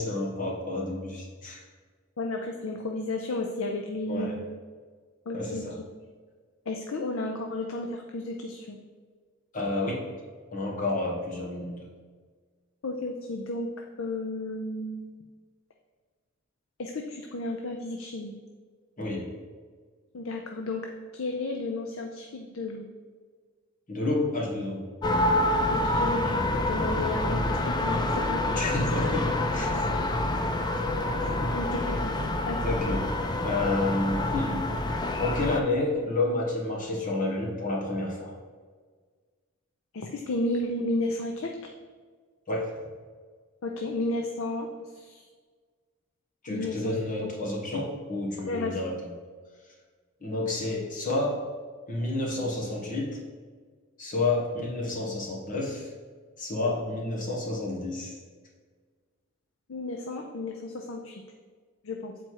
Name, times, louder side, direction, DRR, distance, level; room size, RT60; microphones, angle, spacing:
voice 1, 0.0-1.6 4.1-4.4 5.3-5.8 9.5-10.0 10.5-11.8 19.0-19.3 23.9-24.8 28.4-30.3 31.2-31.6 32.6-33.1 33.4-34.7 35.2-38.3 42.5-42.7 46.4-49.1 50.2-51.4 51.9-53.2 54.0-55.9 56.4-58.2, left 2 dB, 40° left, -3 dB, 1.4 m, -30 dB
voice 2, 2.2-4.5 5.3-5.6 6.7-8.8 12.8-13.7 14.0-15.1 16.8-18.3 20.1-22.9 25.7-26.4 26.7-28.6 31.1-32.6 39.9-41.5 43.6-45.2 46.5-46.9 47.2-47.3 48.5-48.8 59.7-61.2 61.8-62.1, left 2 dB, 80° left, 2 dB, 0.6 m, -33 dB
sound 1, 25.0-35.6, left 1 dB, 20° left, 0.5 m, -27 dB
7.7 x 4.4 x 4.6 m, 1.5 s
head